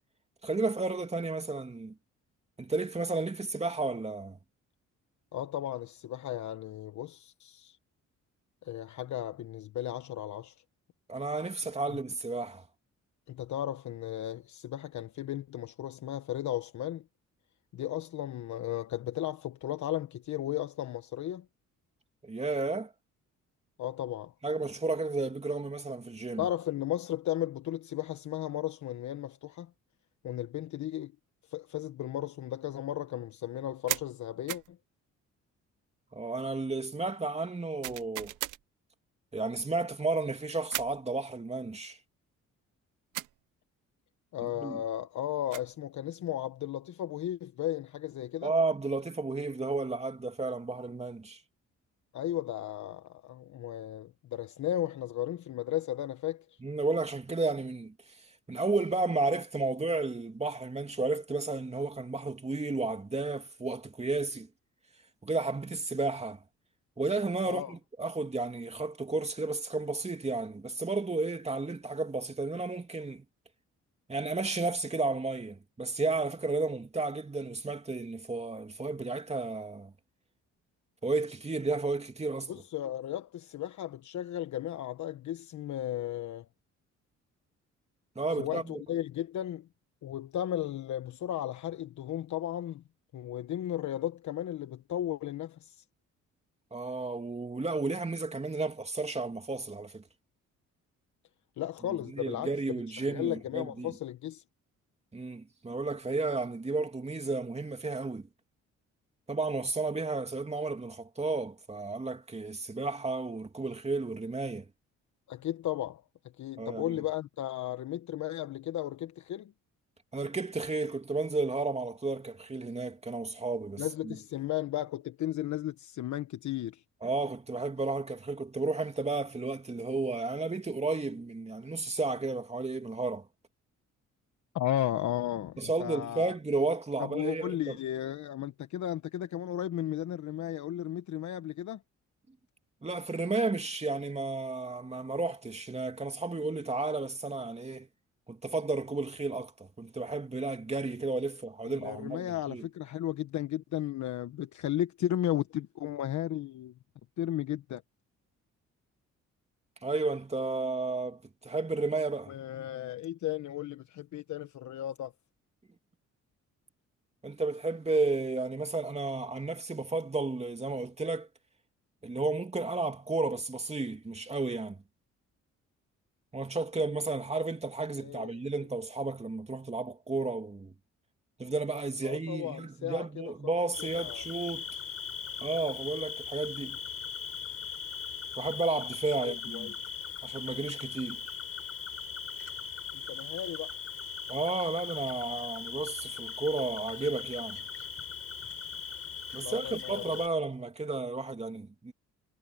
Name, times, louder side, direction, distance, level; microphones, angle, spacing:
voice 1, 0.4-1.9 2.6-4.4 11.1-12.7 22.2-22.9 24.4-26.5 36.1-38.3 39.3-42.0 44.4-44.8 48.4-51.4 56.6-57.9 58.5-64.5 65.2-66.4 67.0-73.2 74.1-79.9 81.0-82.5 88.1-88.7 96.7-100.0 102.1-103.9 105.1-108.3 109.3-114.7 116.6-116.9 120.1-124.1 127.0-133.2 135.6-137.8 142.8-147.9 148.3-152.7 159.8-162.3 167.2-171.3 172.0-174.8 176.3-180.7 181.4-184.7 185.4-186.8 188.4-189.7 190.2-191.2 194.3-197.6 199.3-201.9, right 3 dB, 20° right, 2.8 m, -32 dB
voice 2, 5.3-7.8 8.6-10.5 13.3-17.0 17.7-21.4 23.8-24.3 26.4-29.7 30.2-31.1 31.5-34.8 44.3-48.5 52.1-56.4 67.4-67.7 82.5-86.5 88.4-89.7 90.0-92.8 93.1-95.8 101.6-102.5 103.0-104.4 115.3-116.0 116.4-119.5 123.8-126.8 134.5-136.3 137.0-141.8 151.6-156.7 157.2-157.8 162.3-165.1 178.0-178.4 182.0-183.1 183.4-183.5 183.8-184.3 189.2-189.7 192.9-193.7 199.4-200.0, left 12 dB, 70° left, 1.2 m, -35 dB
sound 1, 33.9-34.1 34.5-34.7 37.8-38.6 40.7-41.0 43.1-43.4 45.3-45.7, right 15 dB, 85° right, 1.0 m, -36 dB
Cricket, 183.7-200.3, left 7 dB, 50° left, 6.3 m, -39 dB
cardioid pair, 90°, 30 cm